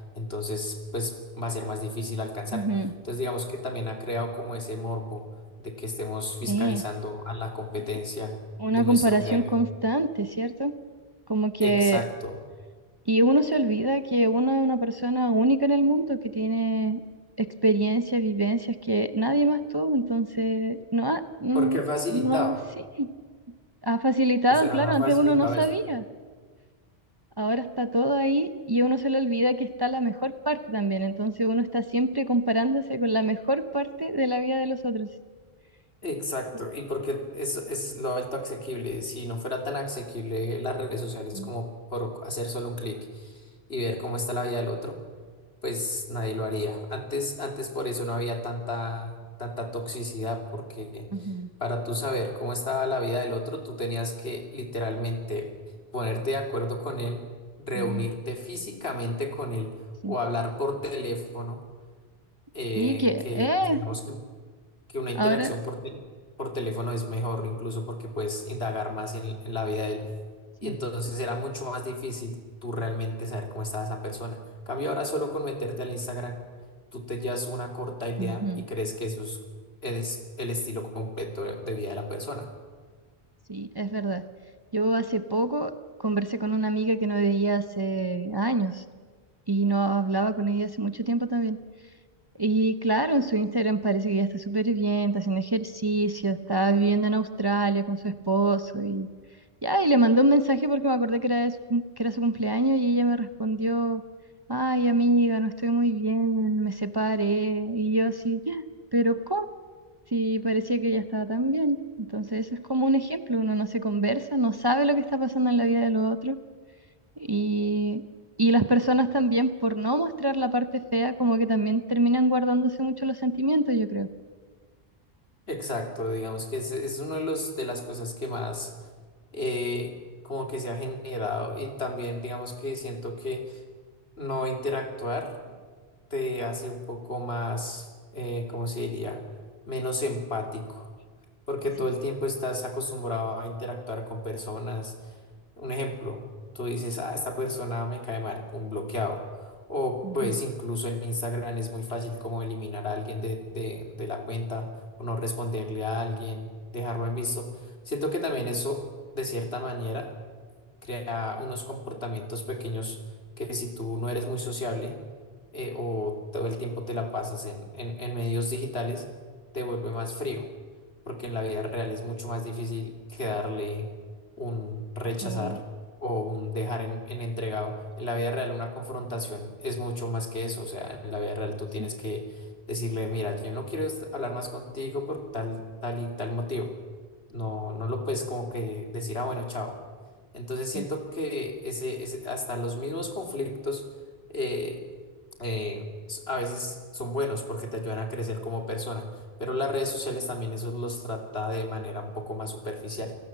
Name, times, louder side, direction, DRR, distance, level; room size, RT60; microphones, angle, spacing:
voice 1, 0.1-2.7 3.0-5.3 5.6-8.4 8.7-9.5 11.6-12.4 21.5-22.6 24.5-25.7 36.0-45.0 45.6-55.5 55.9-57.2 57.6-59.7 60.1-61.6 62.5-64.0 64.9-66.0 66.4-70.1 70.6-76.4 76.9-79.4 79.8-82.5 125.5-128.7 129.3-129.9 130.2-133.6 134.2-135.4 136.1-137.9 138.1-139.2 139.7-140.9 141.5-145.2 145.6-146.3 146.5-154.7 155.0-158.9 159.1-160.1 160.8-163.0 163.4-165.0 165.5-169.1 169.5-170.5 171.1-173.9 174.4-175.6 176.0-186.7 187.3-189.8 190.3-193.9 194.3-194.8 195.4-203.2, left 1 dB, 80° left, 3 dB, 3.3 m, -32 dB
voice 2, 2.5-2.9 6.5-6.8 8.6-10.7 11.3-12.0 13.1-17.0 17.4-21.8 22.1-22.5 23.0-23.1 23.8-26.0 27.4-35.1 41.4-41.5 51.1-51.5 57.8-58.0 60.0-60.1 62.8-63.8 65.2-65.5 70.6-70.8 78.2-78.6 83.5-84.2 84.7-85.7 86.0-88.8 89.5-91.6 92.4-99.1 99.6-104.0 104.5-109.5 110.1-116.4 117.2-118.0 118.4-124.1 150.0-150.3 175.2-175.6 190.7-190.9, right 1 dB, 25° right, 10 dB, 0.7 m, -25 dB
29.0 x 18.5 x 7.5 m, 1.5 s
omnidirectional pair, 1.0 m